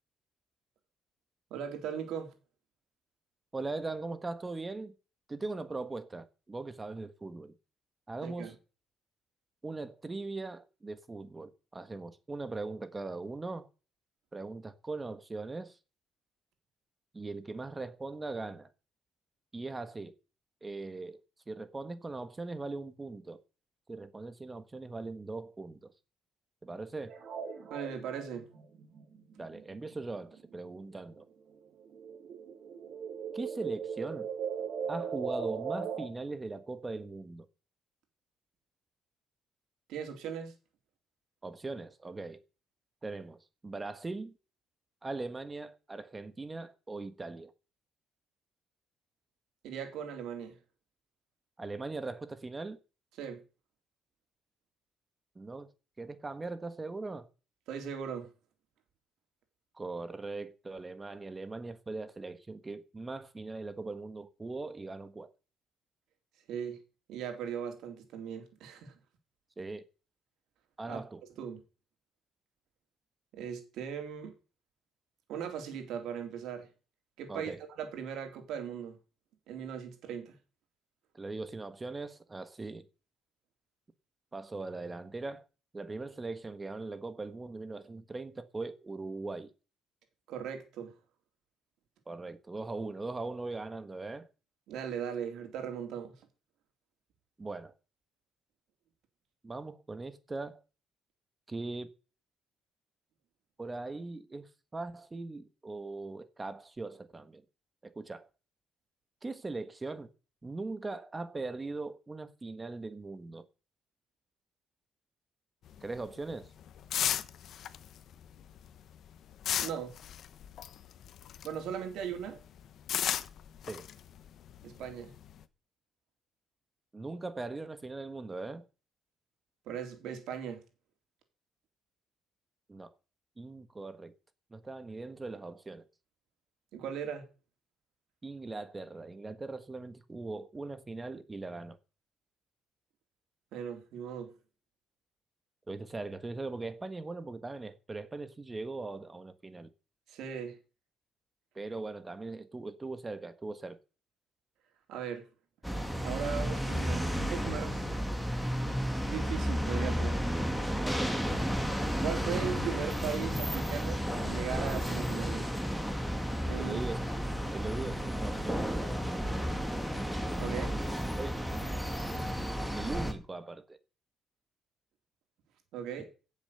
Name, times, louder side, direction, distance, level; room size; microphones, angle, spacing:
voice 1, 1.5-2.3 8.2-8.5 27.7-28.5 39.9-40.5 49.6-50.6 53.2-53.4 57.7-58.3 66.5-66.8 67.1-68.9 70.9-71.0 71.4-71.6 73.3-74.3 75.3-76.7 77.2-79.0 79.5-80.4 90.3-90.9 94.7-96.1 119.6-119.9 121.4-122.4 124.6-125.1 129.7-130.6 136.7-137.2 143.5-144.3 150.1-150.6 154.9-155.2 156.0-157.9 159.1-160.2 162.0-165.5 166.5-166.8 170.4-170.8 175.7-176.0, right 8 dB, 85° right, 3.8 m, -38 dB
voice 2, 3.5-4.9 5.3-7.5 8.1-8.5 9.6-13.7 14.3-15.8 17.1-18.7 19.5-20.1 20.6-21.2 21.5-23.4 23.9-25.9 26.6-27.2 29.4-31.3 33.3-34.3 34.9-37.4 41.4-42.4 43.0-44.3 45.0-47.5 51.6-52.8 55.3-55.7 56.0-57.3 59.7-65.3 69.6-69.8 70.8-71.2 77.3-77.6 81.1-82.8 84.3-85.5 85.7-89.5 92.1-94.3 97.4-97.7 99.4-100.6 101.5-101.9 103.6-107.4 107.8-108.3 109.2-110.1 110.4-113.4 115.8-116.5 123.6-123.9 126.9-128.6 132.7-132.9 133.4-134.1 134.5-135.9 138.2-141.8 145.7-149.7 151.5-153.8 160.8-161.2 166.6-167.1 167.5-168.8 171.2-171.4 172.7-173.8, right 3 dB, 20° right, 1.5 m, -40 dB
sound 1, 27.1-31.2 31.5-36.1, right 6 dB, 60° right, 3.4 m, -39 dB
sound 2, 115.7-121.7 122.0-125.4, left 10 dB, 65° left, 1.0 m, -36 dB
sound 3, 155.6-173.1, equal, ahead, 2.7 m, -32 dB
16.5 x 7.2 x 6.8 m
cardioid pair, 105°, 0 cm